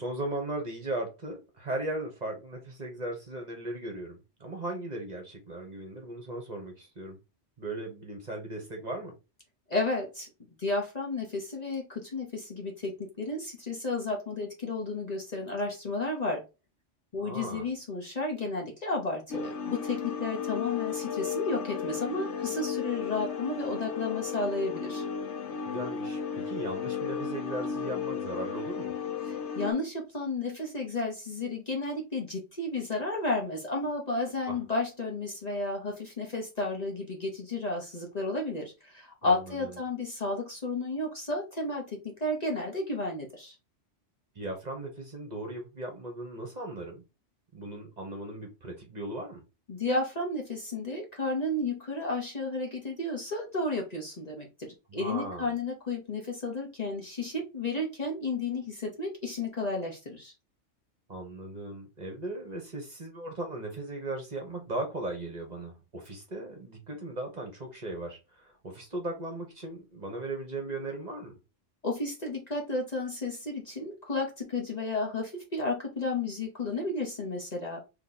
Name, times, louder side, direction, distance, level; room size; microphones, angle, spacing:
voice 1, 0.0-7.2 7.6-9.1 17.2-17.7 25.7-29.0 34.5-34.6 39.2-39.8 44.3-47.0 47.5-49.4 54.9-55.5 61.1-71.4, right 2 dB, 40° right, 1.0 m, -37 dB
voice 2, 9.7-10.3 10.6-16.4 17.1-25.0 29.3-43.5 49.7-60.3 71.8-77.8, left 2 dB, 40° left, 0.9 m, -32 dB
sound 1, 19.3-29.7, left 7 dB, 70° left, 1.0 m, -34 dB
2.8 x 2.8 x 3.9 m
omnidirectional pair, 1.2 m